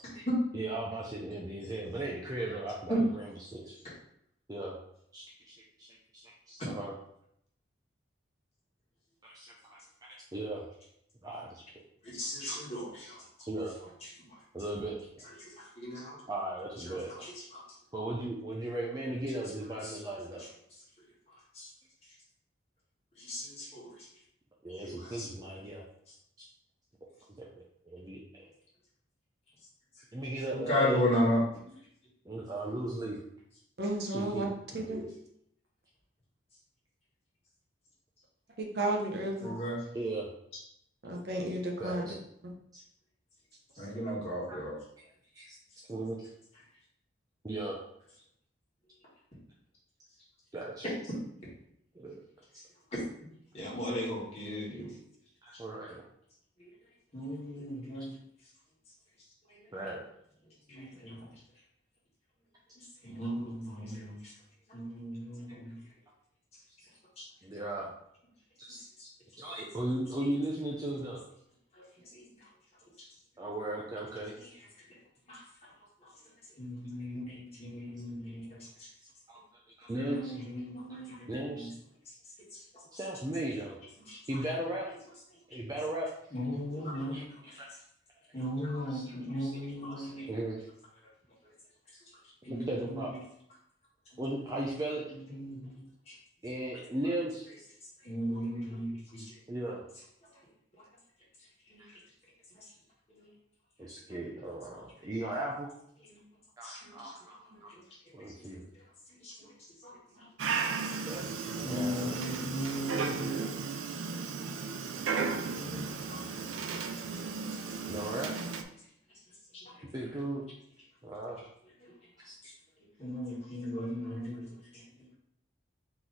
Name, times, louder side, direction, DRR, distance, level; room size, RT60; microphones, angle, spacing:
voice 1, 0.5-3.7 4.5-4.7 5.1-6.9 9.2-10.6 11.2-11.6 12.5-12.6 13.4-13.7 14.5-15.0 16.3-17.3 17.9-20.4 24.6-25.8 26.4-26.5 27.4-27.5 27.9-28.4 30.1-31.0 32.2-33.2 34.1-34.5 34.9-35.1 39.5-39.6 39.9-40.3 41.8-42.2 42.7-42.8 43.7-43.9 44.5-44.6 45.3-45.6 45.9-46.3 47.4-47.8 50.5-50.9 51.9-52.1 52.5-52.6 55.4-56.0 59.7-60.1 67.4-67.9 68.6-68.9 69.4-71.2 73.4-74.4 79.3-79.4 79.8-80.3 81.3-81.7 82.9-83.8 84.3-84.9 85.5-86.1 87.1-87.7 88.9-89.1 89.4-89.5 90.0-90.6 91.9-92.0 92.5-93.2 94.2-95.1 96.4-97.5 99.5-99.8 103.8-105.7 106.6-107.7 108.1-108.6 111.1-111.3 111.6-112.2 117.8-118.4 119.9-120.4 121.0-121.4 122.2-122.4, right 1 dB, 20° right, -3 dB, 0.4 m, -37 dB
voice 2, 12.0-13.2 15.4-16.2 16.8-17.6 19.8-20.0 21.5-21.7 23.2-23.9 24.7-25.3 30.5-31.4 34.7-34.8 39.4-39.8 43.8-44.7 52.9-53.0 53.5-54.9 56.6-56.7 57.1-58.1 59.5-59.6 60.7-61.2 62.8-64.3 64.7-65.7 67.2-67.3 69.0-69.1 72.1-72.2 75.3-75.4 76.6-78.5 78.8-78.9 80.0-81.7 82.5-82.6 84.1-84.2 86.3-87.6 88.3-90.3 92.4-93.2 94.1-94.2 95.3-95.8 96.1-96.2 98.0-99.3 101.7-101.8 103.1-103.3 106.1-106.2 106.6-107.1 109.2-109.5 109.8-110.0 110.5-110.6 111.6-113.5 115.6-116.4 119.5-119.6 123.0-124.8, equal, 30° left, -6 dB, 1.6 m, -36 dB
voice 3, 33.8-35.0 38.6-39.5 41.0-42.2 42.4-42.5 110.2-110.3 124.1-124.2, right 1 dB, 55° right, 0 dB, 0.7 m, -33 dB
Dog, 110.4-118.6, right 5 dB, 85° right, 0.4 m, -35 dB
3.9 x 3.0 x 3.9 m, 0.72 s
head